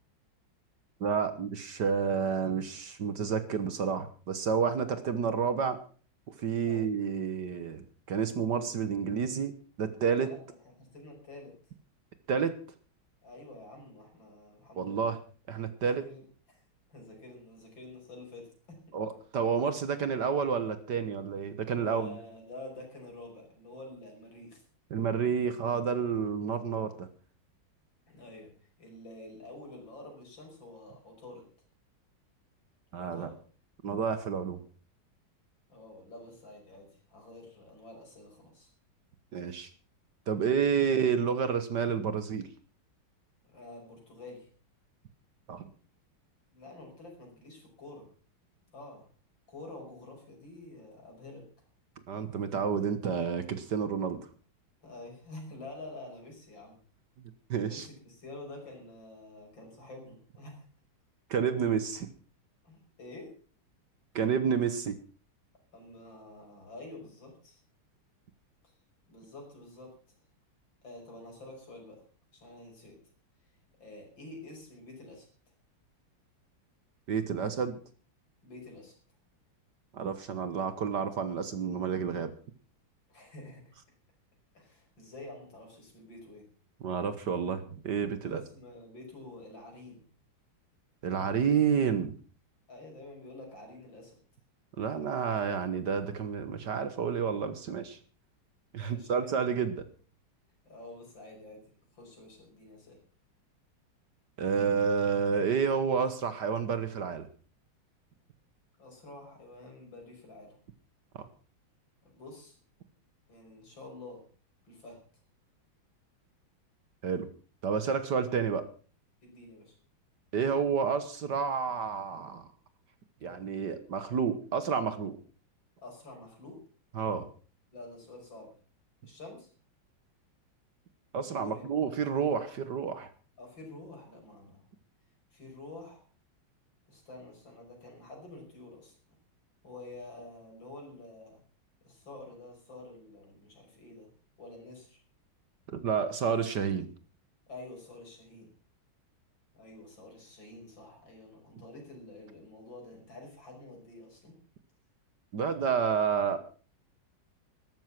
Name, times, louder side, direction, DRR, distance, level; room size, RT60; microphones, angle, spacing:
voice 1, 1.0-5.8 6.4-7.8 8.1-9.5 9.8-10.3 12.3-12.5 14.8-15.2 15.5-16.0 18.9-22.1 24.9-27.1 32.9-33.3 33.8-34.6 39.3-39.7 40.3-42.4 45.5-45.7 52.1-54.3 57.5-57.9 61.3-62.1 64.2-64.9 77.1-77.8 79.9-82.3 86.8-88.4 91.0-92.2 94.8-98.0 98.7-99.8 104.4-107.3 111.1-111.3 117.0-117.3 117.6-118.6 120.3-122.4 123.2-125.2 127.0-127.3 131.1-133.1 145.7-146.9 155.3-156.4, right 6 dB, 55° right, 11 dB, 1.7 m, -30 dB
voice 2, 10.2-11.5 13.2-15.1 15.8-16.6 16.9-19.0 21.0-21.1 21.8-24.7 28.1-31.5 33.0-33.4 35.7-38.7 43.5-44.5 46.5-48.1 48.7-49.1 49.5-51.5 54.8-56.8 57.6-60.7 62.6-63.4 65.7-67.6 68.6-68.7 69.1-70.0 70.8-72.1 72.3-73.0 73.8-75.3 78.4-78.9 83.1-83.8 84.5-86.4 88.2-90.0 92.7-94.2 98.8-99.6 100.6-101.6 101.9-103.0 108.8-110.6 112.2-112.6 113.3-114.2 114.6-115.0 119.2-119.8 123.2-123.6 125.8-126.6 127.7-128.6 129.0-129.5 131.2-131.7 133.4-134.6 135.3-136.0 136.9-139.0 139.6-141.4 141.8-144.1 144.4-145.0 147.5-148.5 149.5-154.4, left 2 dB, 60° left, 2 dB, 6.3 m, -48 dB
13.5 x 12.5 x 6.0 m, 0.39 s
omnidirectional pair, 2.3 m